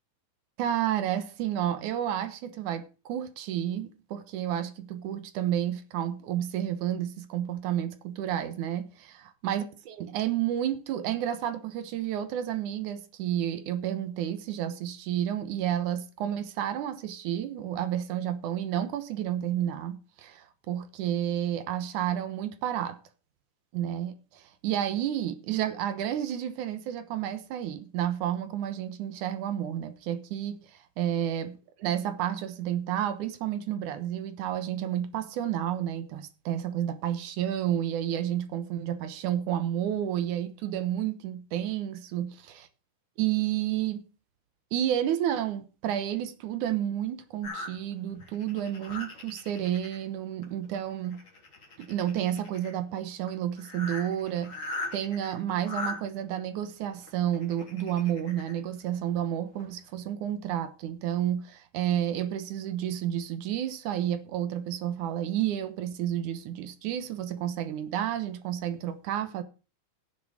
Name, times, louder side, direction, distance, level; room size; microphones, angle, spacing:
voice 1, 0.6-23.0 23.7-31.5 31.8-42.3 43.2-44.1 44.7-51.2 51.8-54.6 54.9-69.4, right 11 dB, 65° right, 2.2 m, -31 dB
sound 1, 47.4-50.0 50.4-50.8 51.0-52.7 53.3-53.4 53.6-56.0 57.0-58.5 59.1-59.2 59.6-59.7, left 2 dB, 35° left, 3.6 m, -39 dB
17.0 x 6.7 x 4.9 m
omnidirectional pair, 4.3 m